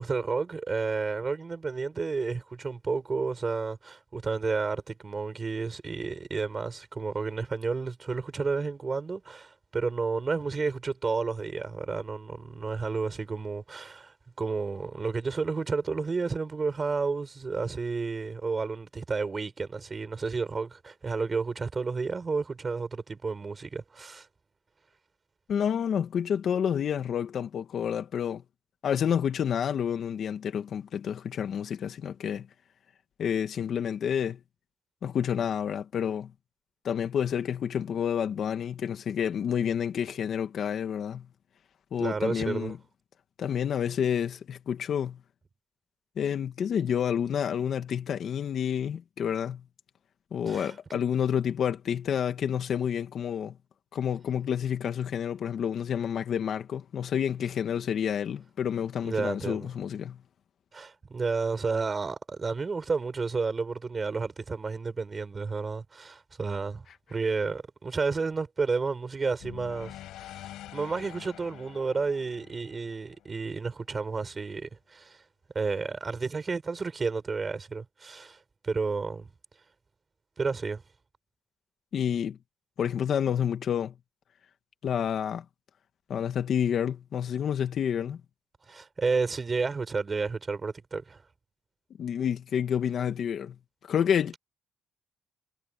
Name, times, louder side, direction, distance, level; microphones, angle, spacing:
voice 1, 0.0-24.3 42.0-42.7 50.5-50.7 59.0-59.7 60.7-66.8 67.1-69.9 70.3-75.2 75.5-78.4 78.6-79.3 80.4-80.8 88.7-91.2, right 4 dB, 30° right, 5.9 m, -31 dB
voice 2, 25.5-28.4 28.8-32.5 33.2-34.4 35.0-36.3 36.8-41.3 41.9-42.8 43.4-45.2 46.2-49.6 50.3-53.6 53.9-60.2 81.9-82.4 82.8-83.9 84.8-85.4 86.1-88.2 92.0-93.6 93.9-94.4, left 8 dB, 60° left, 2.1 m, -29 dB
sound 1, 69.4-73.7, left 13 dB, 85° left, 6.4 m, -46 dB
cardioid pair, 90°, 0 cm